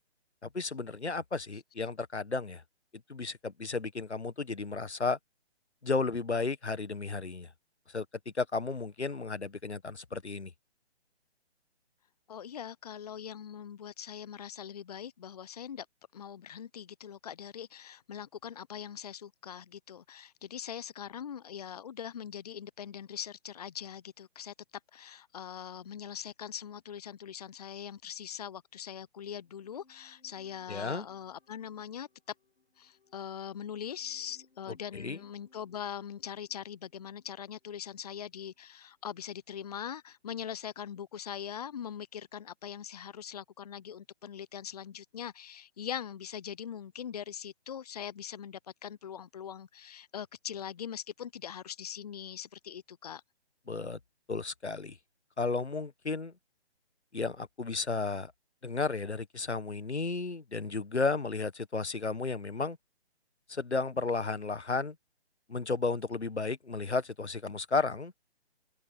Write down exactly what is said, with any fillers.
Tapi sebenarnya apa sih yang terkadang ya, itu bisa bisa bikin kamu tuh jadi merasa jauh lebih baik hari demi harinya, se ketika kamu mungkin menghadapi kenyataan seperti ini? Oh iya, kalau yang membuat saya merasa lebih baik bahwa saya ndak pe mau berhenti gitu loh Kak, dari melakukan apa yang saya suka gitu. Jadi saya sekarang ya udah menjadi independent researcher aja gitu. Saya tetap, eee, menyelesaikan semua tulisan-tulisan saya yang tersisa waktu saya kuliah dulu. Saya, Ya, eee, apa namanya, tetap Eee, menulis, eee, dan oke. mencoba mencari-cari bagaimana caranya tulisan saya di eee, bisa diterima, menyelesaikan buku saya, memikirkan apa yang saya harus lakukan lagi untuk penelitian selanjutnya, yang bisa jadi mungkin dari situ saya bisa mendapatkan peluang-peluang, eee, kecil lagi meskipun tidak harus di sini, seperti itu, Kak. Betul sekali. Kalau mungkin yang aku bisa dengar ya dari kisahmu ini dan juga melihat situasi kamu yang memang sedang perlahan-lahan mencoba untuk lebih baik melihat situasi kamu sekarang,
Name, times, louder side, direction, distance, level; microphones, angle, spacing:
voice 1, 0.4-2.6 3.1-5.2 5.8-7.5 7.9-10.5 30.7-31.0 34.9-35.2 53.7-54.0 54.3-55.0 55.4-56.3 57.1-58.3 58.6-62.8 63.5-64.9 65.5-68.1, left 4 dB, 80° left, 1.3 m, -33 dB
voice 2, 12.3-15.9 16.1-24.5 24.9-32.1 32.8-53.2, left 9 dB, 35° left, 1.0 m, -42 dB
sound 1, 29.3-38.7 38.9-39.0, left 3 dB, 60° left, 4.8 m, -68 dB
figure-of-eight pair, 140°, 33 cm